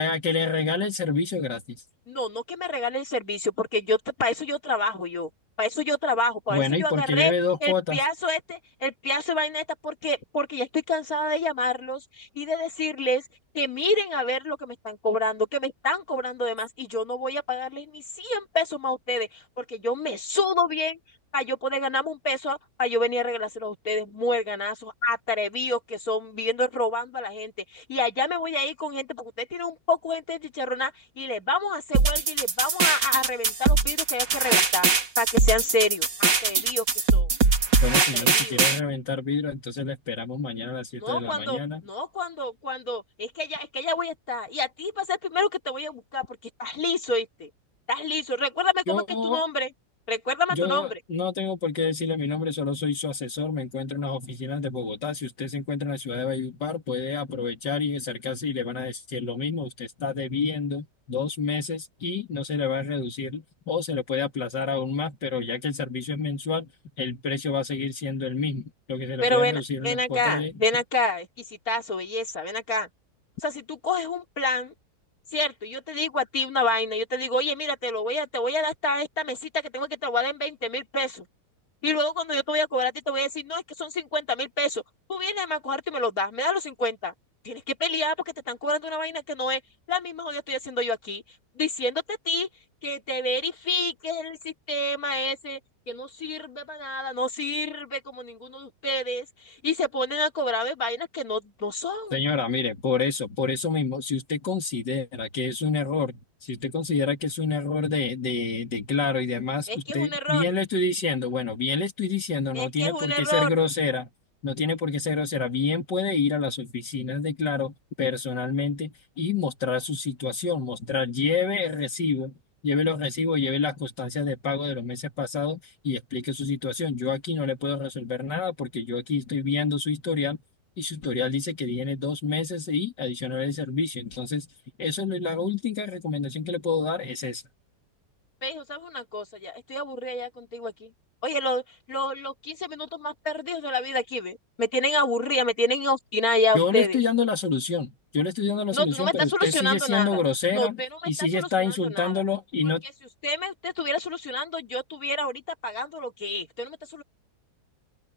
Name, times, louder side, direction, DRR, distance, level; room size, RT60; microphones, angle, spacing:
voice 1, 0.0-1.8 6.5-8.0 37.8-41.8 48.9-49.4 50.5-66.7 67.0-70.5 102.1-114.1 114.4-122.3 122.6-130.4 130.8-134.5 134.8-137.4 146.5-150.8 151.1-152.8, left 5 dB, 80° left, 3.1 m, -28 dB
voice 2, 2.1-5.3 5.6-7.3 7.6-13.2 13.5-21.0 21.3-30.9 31.2-36.9 37.1-37.3 37.9-38.6 41.0-46.3 46.6-47.5 47.9-49.7 50.1-51.0 69.2-72.9 73.4-74.7 75.3-81.3 81.8-84.8 85.1-87.1 87.4-89.6 89.9-91.2 91.6-92.5 92.8-95.6 95.9-102.2 109.7-110.4 112.5-113.5 138.4-140.9 141.2-141.6 141.9-147.0 148.7-150.2 150.5-150.9 151.2-152.2 153.2-157.0, left 2 dB, 55° left, 4.3 m, -28 dB
sound 1, 31.9-38.8, right 4 dB, 85° right, 3.4 m, -21 dB
open air
omnidirectional pair, 1.9 m